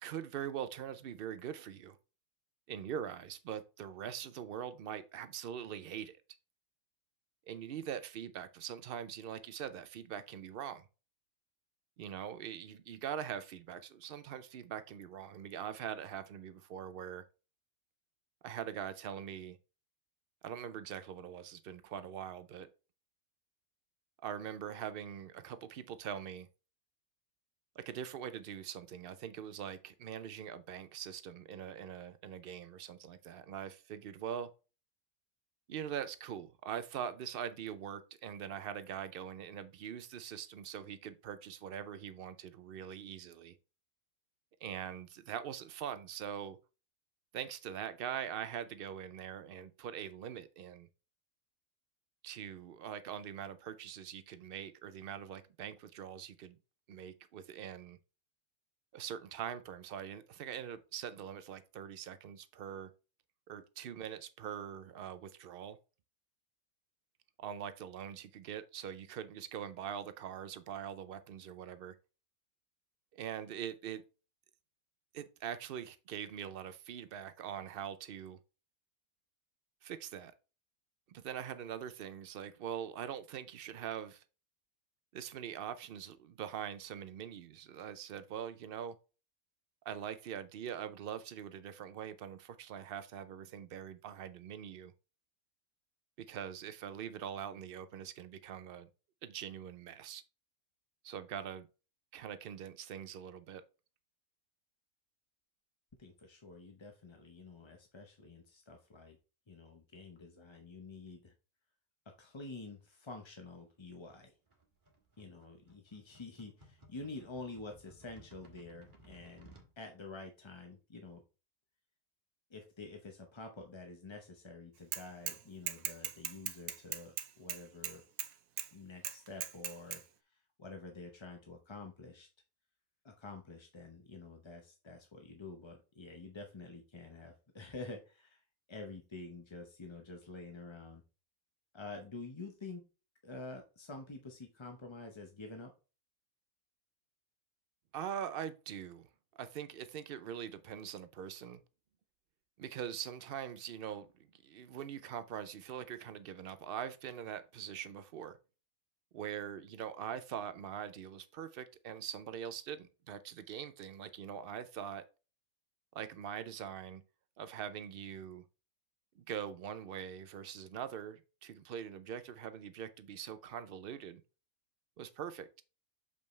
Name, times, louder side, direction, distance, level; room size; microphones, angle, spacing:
voice 1, 0.0-2.0 2.7-6.1 7.5-10.8 12.0-17.2 18.4-19.6 20.4-22.7 24.2-26.5 27.8-34.5 35.7-43.6 44.6-46.6 47.3-50.9 52.2-56.6 56.9-58.0 58.9-62.9 63.5-65.8 67.4-72.0 73.1-74.0 75.1-78.4 79.8-80.3 81.1-84.2 85.1-89.0 89.9-94.9 96.2-98.9 99.2-100.2 101.0-101.7 102.1-103.6 147.9-149.1 149.4-151.6 152.6-154.1 154.4-158.4 159.1-165.0 165.9-167.0 167.4-168.4 169.2-174.2 175.0-175.5, right 9 dB, 90° right, 0.5 m, -43 dB
voice 2, 106.0-109.2 109.5-111.3 112.2-114.3 115.2-121.2 122.5-128.0 128.7-130.0 130.3-132.3 133.0-138.4 138.7-141.0 141.7-142.8 143.2-145.7, left 3 dB, 30° left, 0.6 m, -48 dB
sound 1, 114.1-119.7, right 1 dB, 35° right, 1.8 m, -61 dB
Bicycle / Mechanisms, 124.9-125.4 125.7-128.3 128.6-128.7 129.0-130.0, right 10 dB, 75° right, 1.1 m, -38 dB
6.8 x 5.3 x 3.1 m
omnidirectional pair, 1.6 m